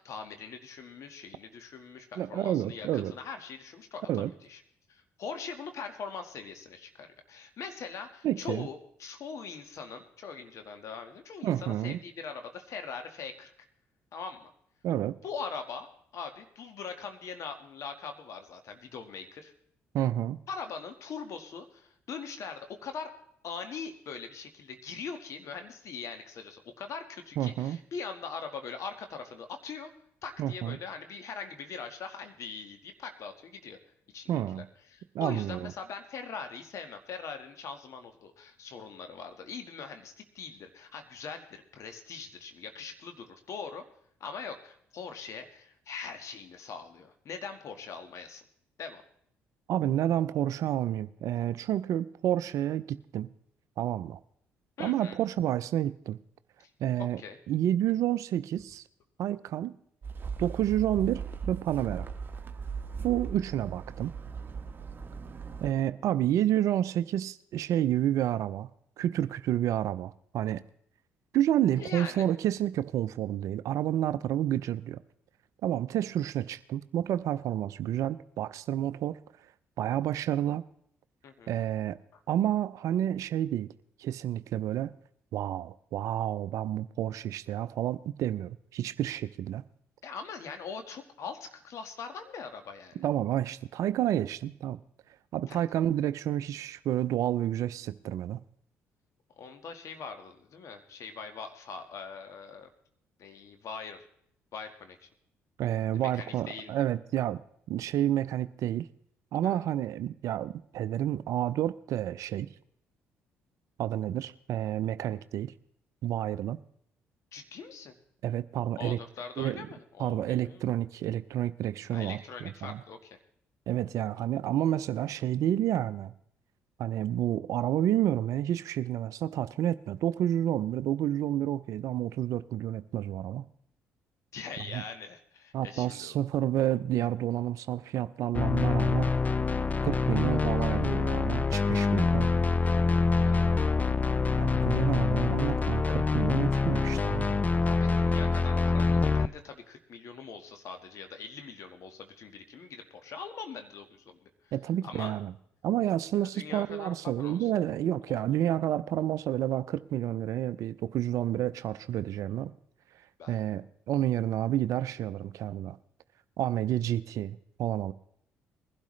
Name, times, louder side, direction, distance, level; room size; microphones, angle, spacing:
voice 1, 0.0-4.6 4.9-13.5 14.1-14.5 15.2-19.5 20.5-23.2 23.4-29.9 30.2-33.8 34.1-43.8 44.2-48.4 48.8-49.0 54.8-55.2 57.0-57.4 71.7-72.3 81.2-81.5 90.0-93.0 95.5-95.6 99.4-102.7 103.2-104.0 104.5-105.1 105.9-106.7 109.4-109.6 117.3-117.9 118.8-120.7 121.9-123.2 134.3-136.2 142.9-143.8 147.6-154.5 154.8-155.1 156.3-157.5 158.1-158.2 163.2-163.4, left 5 dB, 60° left, 1.6 m, -42 dB
voice 2, 2.2-3.1 4.1-4.3 8.2-8.7 11.4-12.0 14.8-15.2 19.9-20.4 27.4-27.8 30.4-30.8 34.3-34.6 35.1-35.7 49.7-53.3 53.8-54.2 54.8-56.2 56.8-57.2 57.5-58.8 59.2-59.7 60.4-62.1 63.0-64.1 65.6-68.7 69.0-70.6 71.3-75.0 75.6-79.2 79.8-80.6 81.5-82.0 82.3-83.7 84.0-84.9 85.3-89.6 93.0-94.8 95.3-98.4 105.6-107.4 107.7-108.9 109.3-112.5 113.8-115.5 116.0-116.6 118.2-119.0 119.4-119.7 120.0-122.8 123.7-126.1 126.8-133.5 134.7-134.8 135.5-139.1 139.8-142.3 144.4-147.4 154.5-155.3 155.6-162.5 163.3-165.8 166.4-167.9, right 12 dB, 70° right, 0.5 m, -29 dB
sound 1, 60.0-65.7, right 5 dB, 35° right, 1.2 m, -38 dB
sound 2, 138.3-149.3, left 4 dB, 25° left, 0.5 m, -26 dB
21.0 x 12.0 x 3.2 m
hypercardioid pair, 55°, 6 cm